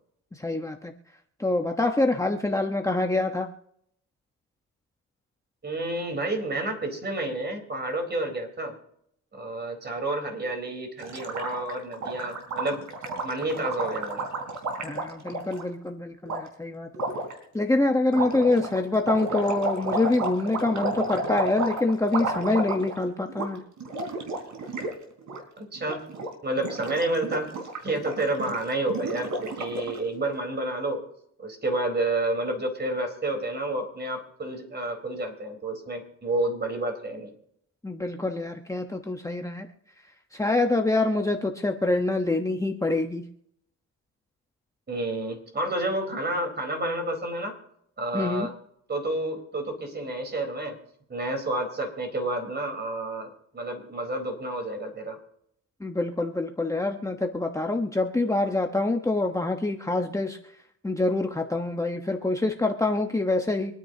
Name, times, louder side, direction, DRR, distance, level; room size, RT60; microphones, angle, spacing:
voice 1, 0.3-0.9 1.4-3.5 14.8-16.9 17.5-23.6 37.8-39.7 40.3-43.2 48.1-48.5 55.8-60.4 60.8-63.7, left 2 dB, 10° left, 3 dB, 1.1 m, -26 dB
voice 2, 5.6-8.8 9.3-12.9 13.2-14.3 25.6-26.0 26.4-27.5 27.8-31.0 31.4-37.3 44.9-47.6 48.0-48.5 48.9-50.8 51.1-55.2, right 2 dB, 35° right, 4 dB, 4.2 m, -30 dB
Gurgling, 11.0-15.6 16.3-16.4 16.9-17.3 18.1-23.0 23.3-23.5 23.8-24.9 25.2-25.4 25.8-26.3 26.6-30.0, right 2 dB, 65° right, 4.4 m, -32 dB
26.5 x 9.9 x 2.9 m, 0.71 s
cardioid pair, 105°, 31 cm